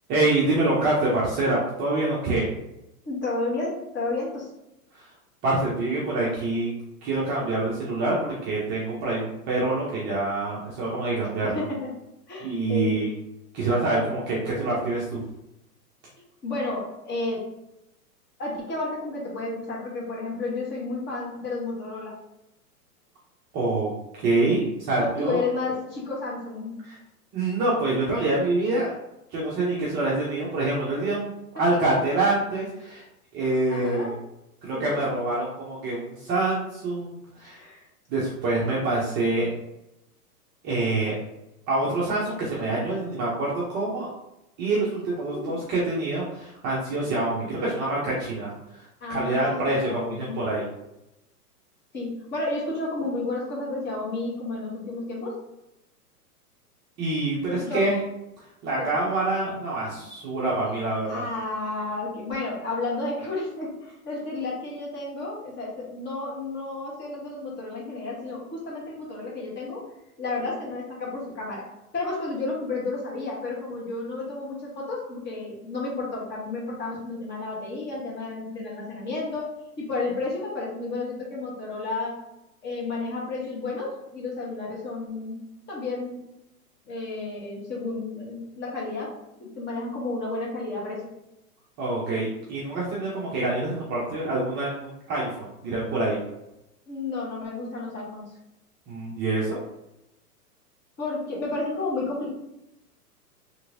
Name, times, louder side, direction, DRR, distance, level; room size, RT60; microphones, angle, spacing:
voice 1, 0.1-2.5 4.9-5.1 5.4-6.7 7.0-11.6 12.4-13.2 13.5-15.2 23.5-23.9 24.2-25.4 26.8-27.0 27.3-28.9 29.3-33.0 33.3-34.1 34.6-37.6 38.1-39.5 40.6-41.2 41.7-44.1 44.6-50.7 57.0-58.0 58.6-61.2 91.8-96.2 98.9-99.6, right 2 dB, 25° right, -5 dB, 0.6 m, -26 dB
voice 2, 3.1-4.5 11.5-11.9 12.3-13.0 16.4-17.4 18.4-22.2 25.0-26.8 32.8-32.9 33.4-34.2 34.7-35.0 37.5-37.9 45.3-45.6 49.0-50.4 51.9-55.4 57.5-57.8 58.8-59.2 59.8-60.0 61.0-69.8 70.2-71.7 71.9-79.5 79.8-82.2 82.6-85.4 85.7-86.2 86.9-89.1 89.4-91.1 96.9-98.3 101.0-102.3, left 3 dB, 20° left, -4 dB, 1.1 m, -32 dB
3.2 x 2.9 x 2.6 m, 0.87 s
hypercardioid pair, 120°, 47 cm